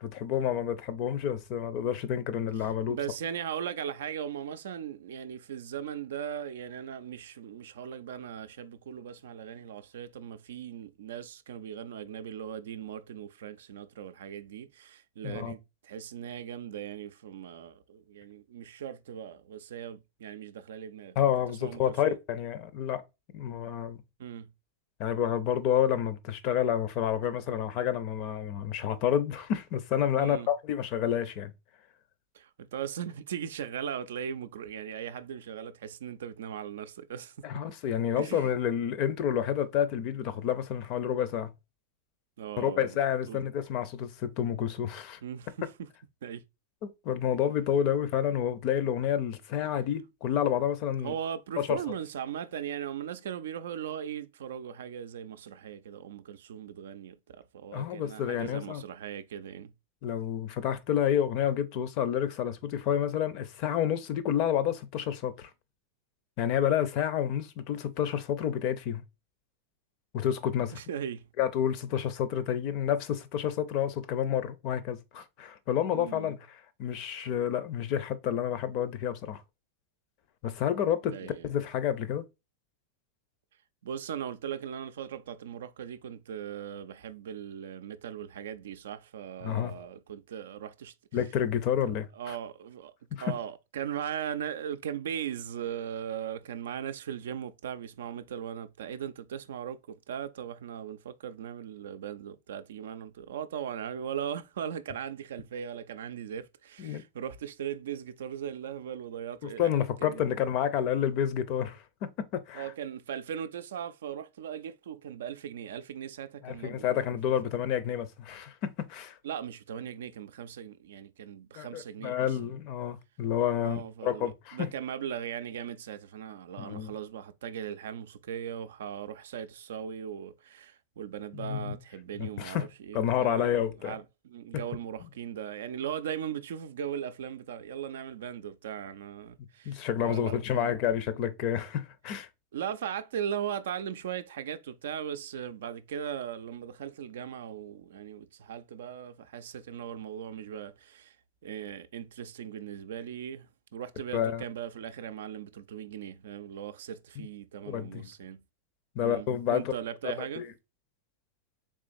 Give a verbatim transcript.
بتحبهم او ما بتحبهمش، بس ما تقدرش تنكر ان اللي عملوه بس بصراحة. يعني هقول لك على حاجة، هما مثلا يعني في الزمن ده، يعني انا مش مش هقول لك بقى انا شاب كله بسمع الاغاني العصرية. طب ما في ناس كانوا بيغنوا اجنبي، اللي هو دين مارتن وفرانك سيناترا والحاجات دي، اه. الاغاني تحس ان هي جامدة يعني. فما يعني مش شرط بقى، بس هي يعني مش داخلة لي دماغي. اه انت بالظبط، تسمعهم هو برضه صح؟ تايب يعني. لا ما امم. يعني ب- برضو اه لما بتشتغل او في العربية مثلا او حاجة، انا ما ما- مش هعترض بس انا انا امم. لوحدي ما شغلاش يعني. انت اصلا تيجي تشغلها وتلاقي مكرو... يعني اي حد مشغلها تحس ان انت بتنام على نفسك اصلا. اصلا يعني اصلا ال- الانترو الوحيدة بتاعت البيت بتاخد لها مثلا حوالي ربع ساعة. ربع اه. ساعة مستني تسمع صوت الست ام كلثوم. ايوه. فالموضوع بيطول قوي فعلا، وبتلاقي الاغنية الساعة دي كلها على بعضها مثلا هو اتناشر سطر. performance عامة يعني، هم الناس كانوا بيروحوا اللي هو ايه يتفرجوا حاجة زي مسرحية كده، أم كلثوم بتغني وبتاع، فهو اه بس كأنها حاجة يعني زي مثلا مسرحية كده يعني. لو فتحت لها ايه اغنية وجيت تبص على الليركس على سبوتيفاي مثلا، الساعة ونص دي كلها على بعضها ستاشر سطر. يعني هي بقى ساعة ونص بتقول ستاشر سطر وبتعيد فيهم وتسكت مثلا، اي. ترجع تقول ستاشر سطر تانيين نفس ال ستاشر سطر اقصد كمان مرة وهكذا. فاللي هو الموضوع فعلا أمم. مش، لا مش دي الحتة اللي انا بحب اودي فيها بصراحة. بس هل جربت اي. تعزف حاجة قبل كده؟ بص انا قلت لك ان انا الفترة بتاعت المراهقة دي كنت آه، بحب الميتال والحاجات دي صح، اه. فكنت رحت شت... الكتريك جيتار ولا ايه؟ اه. اه كان معايا نا... كان بيز آه، كان معايا ناس في الجيم وبتاع بيسمعوا ميتال، وانا بتاع ايه ده انت بتسمع روك وبتاع، طب احنا بنفكر نعمل باند وبتاع تيجي معانا؟ قلت اه طبعا يعني، ولا ولا كان عندي خلفية ولا كان عندي زفت. رحت اشتريت بيز جيتار زي اللهبل وضيعت اصلا انا فكرت ان كان كان معاك على الاقل البيس جيتار. اه كان في ألفين وتسعة، فرحت بقى جبته وكان ب ألف جنيه. ألف جنيه ساعتها كان عارف إن ساعتها كان مبلغ الدولار ب تمانية جنيه بس. لا مش ب تمانية جنيه، كان ب خمسة جنيه يعني، كان ب خمسة جنيه اصلا. اقل اه اللي هو اه رقم. فده كان مبلغ يعني جامد ساعتها، فانا لا انا خلاص بقى هتجه للحياة الموسيقية وهروح ساقية الصاوي و... والبنات بقى تحبني وما اعرفش ايه تنهار وبتاع. عليا وبتاع. ع- جو المراهقين ده يعني، اللي هو دايما بتشوفه في جو الافلام بتاع يلا نعمل باند وبتاع. انا شكلها ما لا ظبطتش معاك ما يعني شكلك. لا فقعدت اللي هو اتعلم شوية حاجات وبتاع، بس بعد كده لما دخلت الجامعة ويعني واتسحلت بقى، فحسيت ان هو الموضوع مش بقى انترستنج بالنسبة لي. ورحت بعته كان بقى في الاخر يا معلم ب تلتمية جنيه، فاهم اللي هو خسرت فيه تمن ودي ونص يعني. ده بقى مم. بعته وانت لعبت اي حاجة؟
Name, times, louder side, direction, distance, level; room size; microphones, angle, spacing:
voice 1, 0.0-3.0 15.2-15.5 21.2-23.0 23.3-24.0 25.0-31.5 37.4-41.5 42.6-45.2 46.8-51.1 51.6-51.8 57.7-58.8 60.0-65.5 66.4-69.0 70.1-70.8 71.4-76.4 76.8-79.4 80.4-82.3 89.4-89.8 91.1-92.4 93.1-93.3 106.8-107.0 109.4-111.8 112.2-112.7 116.4-119.2 121.5-124.7 126.6-126.9 131.3-131.8 132.2-132.7 132.9-134.0 134.5-134.6 139.7-142.3 154.1-154.4 157.2-157.3 157.7-158.1 158.9-159.7 160.0-160.5, left 9 dB, 50° left, 0.6 m, -29 dB
voice 2, 2.6-21.2 21.6-22.2 24.2-24.5 30.2-30.5 32.3-37.5 38.2-38.5 42.4-43.0 43.3-43.4 45.2-45.7 46.2-46.4 51.0-59.7 70.7-71.3 75.9-76.3 81.0-81.5 83.8-90.9 92.1-92.9 93.2-109.7 110.0-110.4 112.5-117.3 119.2-122.6 123.6-140.8 142.5-151.2 151.4-158.4 159.0-160.4, right 9 dB, 80° right, 0.4 m, -38 dB
3.6 x 3.1 x 2.5 m
hypercardioid pair, 120°, 0 cm